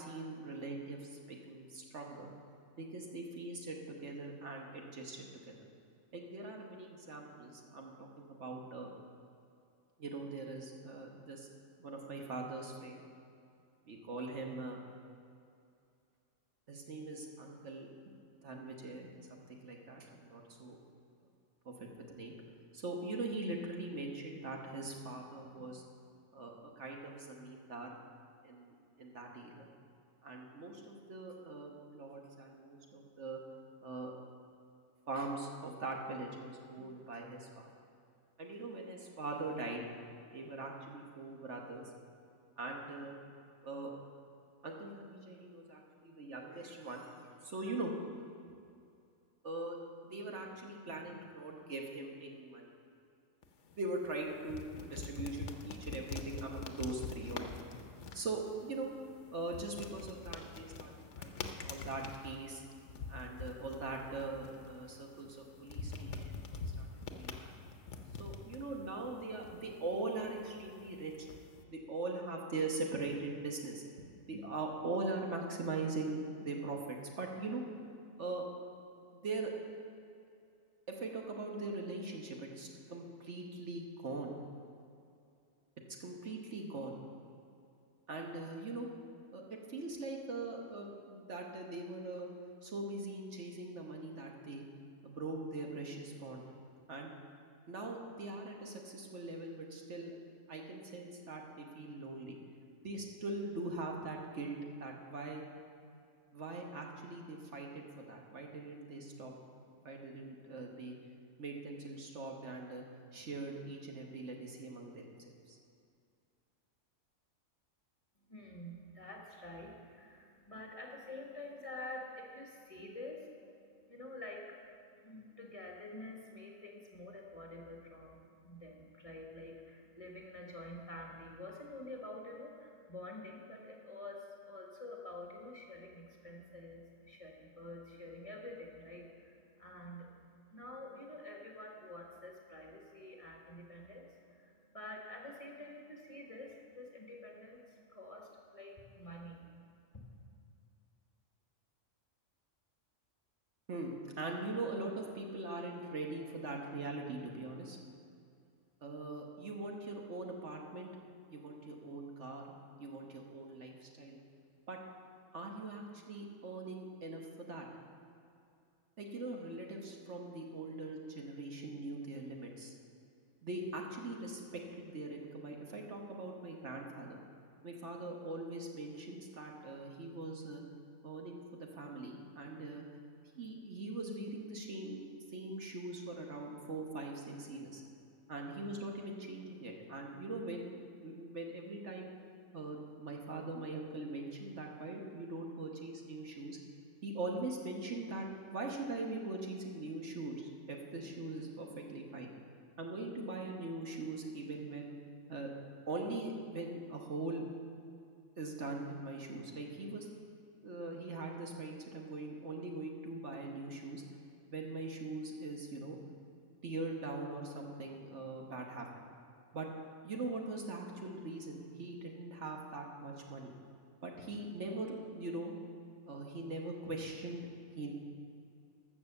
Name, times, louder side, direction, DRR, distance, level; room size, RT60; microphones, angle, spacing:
voice 1, 0.0-2.3 2.8-5.5 6.1-8.9 10.0-11.5 11.8-13.0 13.9-14.8 16.7-17.9 18.4-20.8 21.6-22.3 22.7-25.8 26.3-28.0 28.4-29.7 30.2-33.4 33.8-34.1 35.1-37.7 38.4-39.8 40.3-41.8 42.6-43.1 43.6-43.9 44.6-47.2 47.4-47.9 49.4-52.7 53.7-57.6 58.1-58.9 59.3-60.9 61.2-62.6 63.1-66.9 67.1-67.5 68.2-71.3 71.7-77.6 78.2-78.5 79.1-79.5 80.9-84.4 86.0-87.0 88.1-88.9 89.3-89.4 89.7-92.3 92.6-94.7 95.0-96.5 96.9-97.1 97.7-100.2 100.5-102.4 102.8-105.4 106.3-109.3 109.8-111.0 111.4-112.9 113.1-115.1 115.5-115.6 141.0-141.1 153.7-157.8 158.8-160.9 161.3-162.5 162.8-164.2 164.7-164.8 165.3-167.7 169.0-172.7 173.4-177.2 177.6-180.6 181.0-182.9 183.3-185.0 185.3-187.8 188.3-192.1 192.5-196.6 197.0-202.3 202.8-205.0 205.3-205.5 205.9-207.4 208.4-210.1 210.6-214.0 214.5-216.0 216.6-219.1 219.5-219.7 220.0-223.5 224.0-225.5 226.1-227.5 227.8-227.9, right 2 dB, 60° right, 1 dB, 1.4 m, -42 dB
sound 1, 53.4-71.6, left 4 dB, 65° left, 1.0 m, -46 dB
voice 2, 118.3-123.4 123.9-124.6 124.9-140.1 140.5-150.2, left 2 dB, 25° left, -1 dB, 1.3 m, -48 dB
14.0 x 6.1 x 6.6 m, 2.4 s
omnidirectional pair, 1.4 m